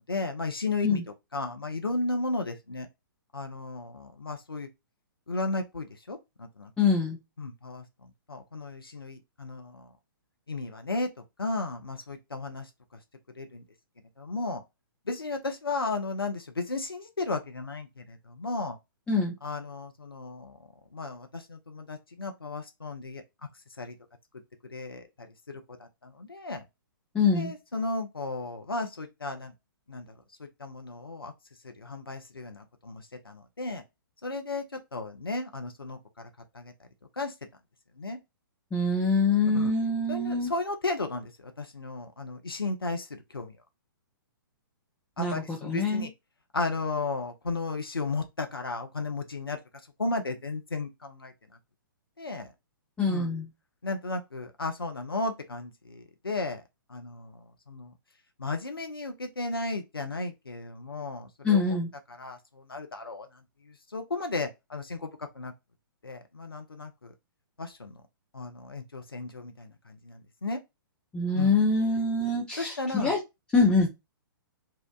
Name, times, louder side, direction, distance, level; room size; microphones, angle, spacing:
voice 1, 0.1-1.0 1.3-2.9 3.3-4.7 5.3-6.7 7.4-9.9 10.5-11.1 11.4-12.7 13.4-13.6 14.2-14.6 15.1-18.8 19.4-20.6 20.9-23.2 23.8-23.9 24.7-25.1 25.5-26.6 27.3-29.5 29.9-30.1 30.4-31.3 31.6-33.8 34.2-36.3 36.5-36.7 37.1-37.3 38.0-38.2 39.5-39.7 40.1-43.5 45.2-46.1 46.5-49.6 50.0-51.3 52.2-52.5 53.1-53.3 53.8-56.6 56.9-57.9 58.4-61.8 62.1-65.5 66.0-67.1 67.6-68.0 68.3-70.6 71.3-71.6 72.6-73.2, left 3 dB, 85° left, 0.5 m, -34 dB
voice 2, 6.8-7.2 19.1-19.3 27.1-27.5 38.7-40.5 45.2-46.1 53.0-53.5 61.4-61.9 71.1-73.2 73.5-73.9, left 3 dB, 10° left, 0.4 m, -25 dB
2.7 x 2.1 x 2.2 m
figure-of-eight pair, 120°, 12 cm